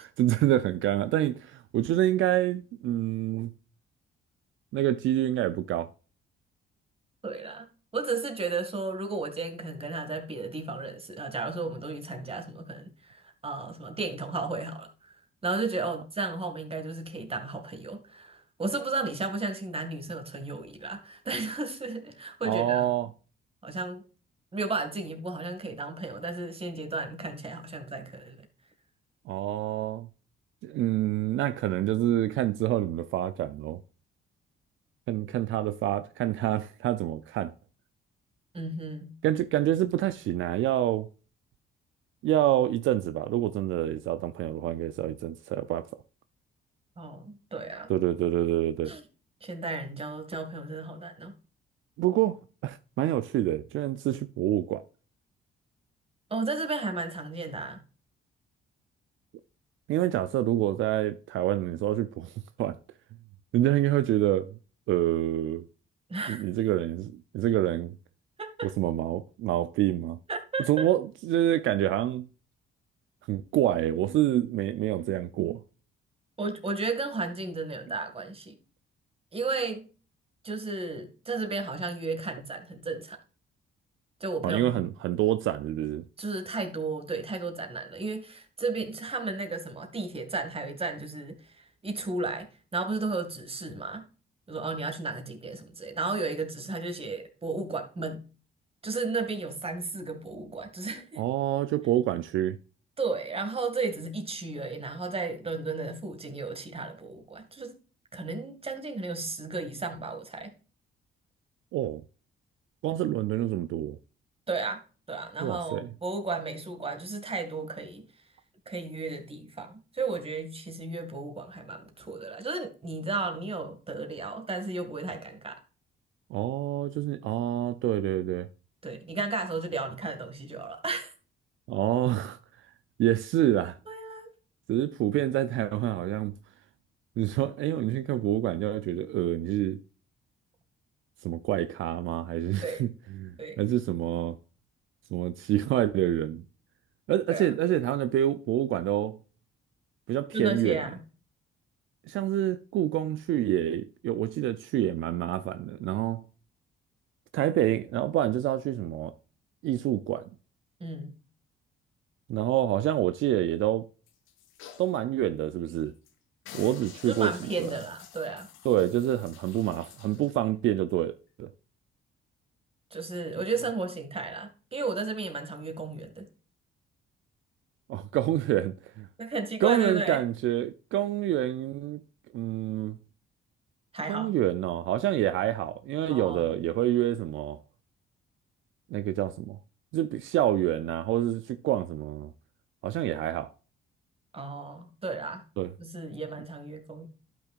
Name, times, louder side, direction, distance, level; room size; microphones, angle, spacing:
voice 1, 0.0-3.5 4.7-5.9 22.4-23.1 29.3-30.1 30.6-33.8 35.1-37.5 39.2-41.1 42.2-45.9 47.9-48.9 52.0-52.4 52.6-54.8 59.9-62.3 62.6-62.8 63.5-64.6 64.9-65.7 66.3-68.0 68.6-70.2 70.7-72.3 73.3-75.6 84.4-86.0 101.2-102.6 111.7-112.0 112.8-114.0 115.4-115.9 126.3-128.5 131.7-132.4 133.0-133.8 134.7-136.4 137.2-139.8 141.2-142.9 143.2-144.4 145.1-146.4 147.1-149.2 150.1-150.8 152.1-156.2 157.3-159.1 159.6-160.3 162.3-163.9 164.8-165.9 166.5-167.3 167.6-167.7 168.6-171.5 177.9-179.1 179.6-182.0 182.3-183.0 184.1-187.6 188.9-189.6 189.9-192.3 192.8-193.5 195.6-195.7, right 13 dB, 80° right, 0.5 m, -27 dB
voice 2, 7.2-7.7 7.9-15.2 15.4-22.9 23.6-24.0 24.5-28.4 38.5-39.2 47.0-47.9 48.9-49.0 49.4-51.3 56.3-57.8 66.1-66.5 68.4-68.7 70.3-70.9 76.4-78.6 79.3-79.9 80.4-83.2 84.2-84.8 86.2-94.1 94.5-98.2 98.8-101.2 103.0-107.7 108.1-110.5 114.5-114.8 115.1-118.1 118.7-125.6 128.8-131.1 133.9-134.3 142.6-142.8 143.4-143.6 147.3-147.5 150.3-151.0 160.8-161.1 167.1-168.5 172.9-176.3 179.2-180.2 183.9-184.3 186.1-186.5 194.3-195.4 195.8-197.1, right 3 dB, 30° right, 2.1 m, -34 dB
sound 1, 164.1-165.0 165.4-165.5 165.9-166.1 166.5-170.3 170.9-171.0, left 8 dB, 90° left, 1.2 m, -49 dB
12.0 x 6.0 x 2.4 m
cardioid pair, 90°, 20 cm